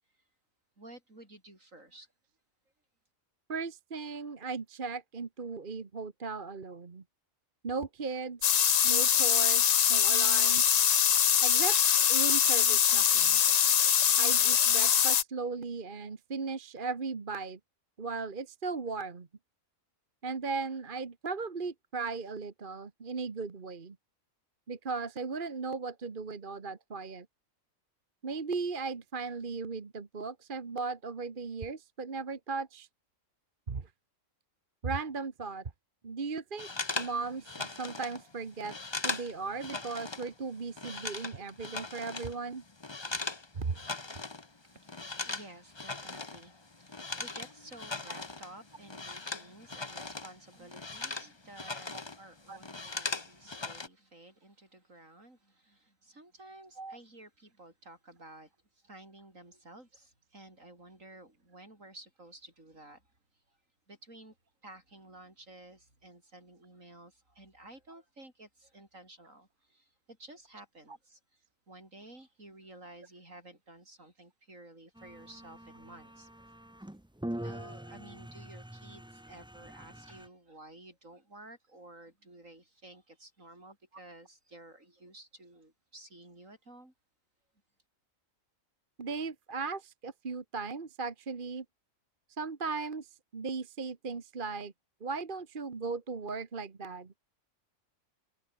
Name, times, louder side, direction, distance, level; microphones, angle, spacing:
voice 1, 0.8-2.1 44.5-63.6 63.9-64.4 64.6-76.5 77.3-86.9, right 1 dB, 70° right, 8.3 m, -53 dB
voice 2, 3.5-7.0 7.6-10.6 11.4-11.8 12.1-13.4 14.2-17.6 18.0-19.3 20.2-24.0 24.7-27.3 28.2-32.9 33.7-33.9 34.8-35.6 36.0-36.7 36.9-38.8 39.0-42.6 43.5-43.8 51.9-52.0 52.5-52.6 56.8-57.0 89.0-91.6 92.4-94.7 95.0-97.1, right 4 dB, 40° right, 1.5 m, -37 dB
sound 1, 8.4-15.2, left 9 dB, 85° left, 0.3 m, -23 dB
sound 2, 36.6-40.3 40.6-43.5 43.7-44.5 44.7-50.4 50.6-52.2 52.5-53.9, left 3 dB, 20° left, 1.1 m, -39 dB
sound 3, 75.0-80.3, right 1 dB, 5° right, 0.7 m, -44 dB
omnidirectional pair, 1.4 m